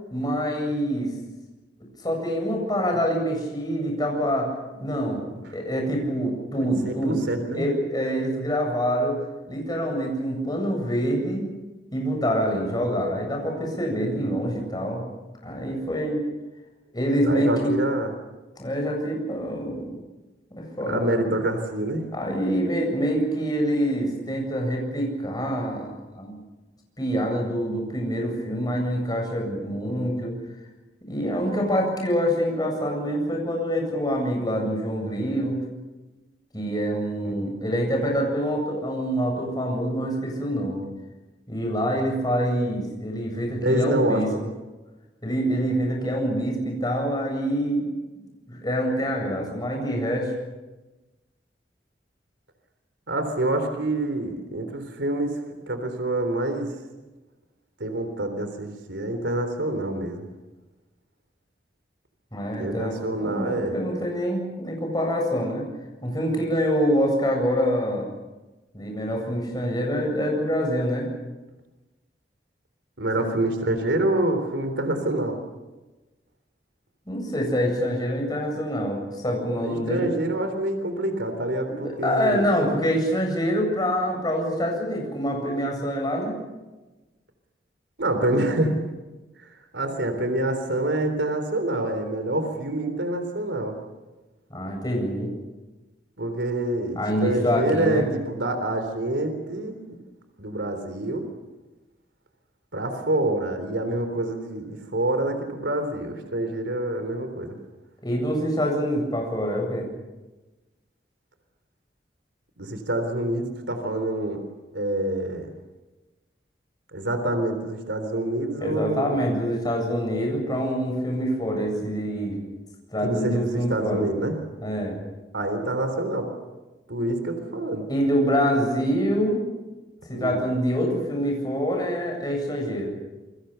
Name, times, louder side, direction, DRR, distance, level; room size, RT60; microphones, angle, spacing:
voice 1, 0.1-1.1 2.0-4.5 4.8-5.2 5.5-7.2 7.5-9.2 9.5-11.4 11.9-15.0 15.4-16.2 16.9-17.8 18.6-20.0 20.5-21.0 22.1-25.9 26.1-26.4 27.0-30.3 31.1-35.6 36.5-40.9 41.5-44.3 45.2-47.9 48.5-50.3 62.3-62.9 63.2-65.6 66.0-68.1 68.7-71.1 73.2-73.3 77.1-80.1 81.7-86.4 94.5-95.3 97.0-98.1 108.0-109.9 118.6-122.4 122.9-124.0 124.6-125.0 127.9-129.4 130.1-132.9, equal, 20° left, 1 dB, 7.8 m, -25 dB
voice 2, 6.6-7.7 17.2-18.1 20.9-22.1 37.2-37.3 43.5-44.4 53.1-55.4 55.7-56.7 57.8-60.3 62.6-63.8 73.0-75.4 79.6-82.5 88.0-88.9 89.4-93.8 96.2-99.8 100.4-101.3 102.7-107.6 112.6-114.4 114.7-115.5 116.9-119.2 123.0-124.4 125.3-126.3 126.9-127.9 130.1-130.4, right 1 dB, 90° right, 7 dB, 3.7 m, -27 dB
28.5 x 23.5 x 6.9 m, 1.1 s
head